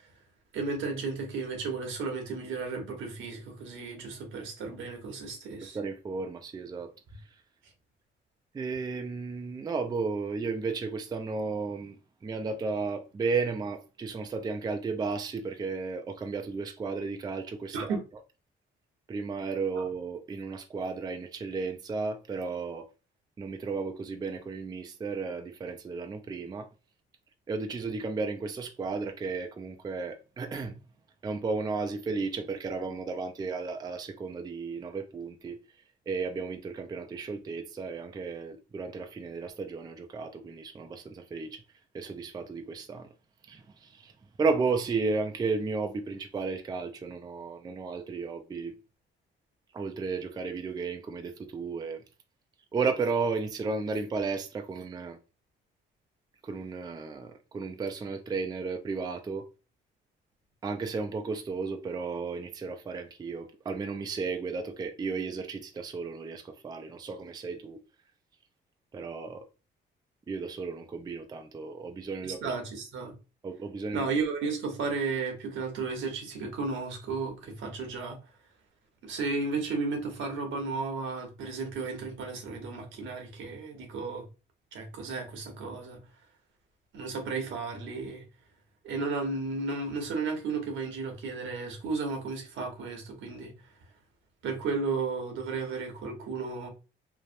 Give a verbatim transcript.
E mentre gente che invece vuole solamente migliorare il proprio fisico, così giusto per star bene con se Per stessi. stare in forma, sì, esatto. Ehm, no, boh, io invece quest'anno mi è andata bene, ma ci sono stati anche alti e bassi perché ho cambiato due squadre di calcio quest'anno. Prima ero in una squadra in eccellenza, però non mi trovavo così bene con il mister, eh, a differenza dell'anno prima, e ho deciso di cambiare in questa squadra che comunque è un po' un'oasi felice perché eravamo davanti alla, alla seconda di nove punti e abbiamo vinto il campionato in scioltezza e anche durante la fine della stagione ho giocato, quindi sono abbastanza felice e soddisfatto di quest'anno. Però boh, sì, anche il mio hobby principale è il calcio, non ho, non ho altri hobby oltre a giocare ai videogame, come hai detto tu. E ora però inizierò ad andare in palestra con un, con un, eh, con un personal trainer privato, anche se è un po' costoso, però inizierò a fare anch'io. Almeno mi segue, dato che io gli esercizi da solo non riesco a farli. Non so come sei tu, però io da solo non combino tanto. Ho bisogno Ci di, sta, ci sta. ho, ho bisogno No, di... io riesco a fare più che altro esercizi che conosco, che faccio già. Se invece mi metto a fare roba nuova, per esempio entro in palestra e vedo macchinari che dico, cioè, cos'è questa cosa? Non saprei farli e non, ho- non- non sono neanche uno che va in giro a chiedere scusa, ma come si fa questo? Quindi per quello dovrei avere qualcuno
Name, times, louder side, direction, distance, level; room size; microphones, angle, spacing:
voice 1, 0.5-5.8 17.7-18.0 72.2-73.1 73.9-78.2 79.0-84.2 84.7-86.0 86.9-88.2 88.8-93.5 94.4-96.7, right 4 dB, 75° right, 0.9 m, -34 dB
voice 2, 5.6-6.9 7.2-7.3 8.5-18.0 19.1-22.9 23.4-26.7 27.5-30.8 31.2-35.6 36.1-41.6 41.9-43.1 43.4-44.1 44.4-48.7 49.7-52.0 52.7-55.2 56.4-59.5 60.6-67.8 68.9-69.5 70.3-72.5 73.4-74.1, right 4 dB, 20° right, 0.3 m, -34 dB
3.1 x 2.0 x 2.5 m
cardioid pair, 90°, 20 cm